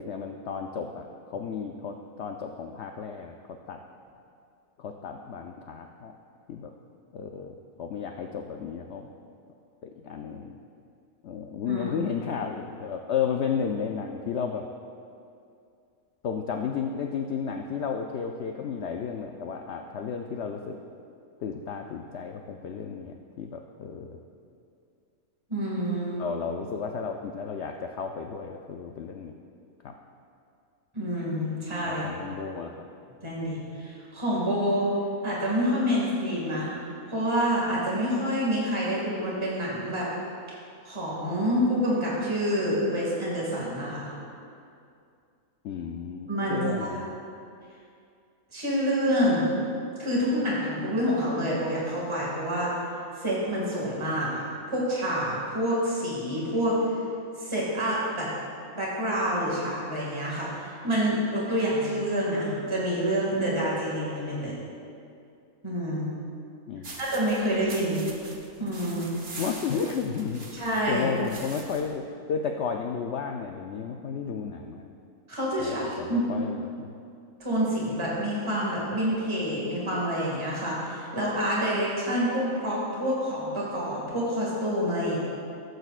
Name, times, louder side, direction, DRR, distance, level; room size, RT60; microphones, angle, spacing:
voice 1, 0.0-3.3 3.7-3.8 4.8-6.2 6.5-6.7 7.1-9.1 9.8-10.6 11.2-14.7 16.2-20.8 21.4-24.2 26.2-29.3 29.8-29.9 31.8-32.9 45.6-47.2 66.7-67.0 69.4-70.5 70.9-74.9 75.6-76.9, left 6 dB, 65° left, 3 dB, 0.7 m, -33 dB
voice 2, 25.5-26.2 30.9-32.1 33.2-34.9 35.2-36.7 37.1-40.1 40.8-44.1 46.3-46.9 48.5-49.5 50.0-52.7 53.1-54.4 54.7-56.8 57.4-58.3 58.7-64.5 65.6-66.1 67.0-68.1 68.6-69.1 70.5-71.1 75.3-76.2 77.4-85.2, equal, 20° right, -5 dB, 2.0 m, -27 dB
sound 1, 66.8-71.9, right 3 dB, 45° right, 1.2 m, -44 dB
16.5 x 8.0 x 2.4 m, 2.5 s
omnidirectional pair, 1.6 m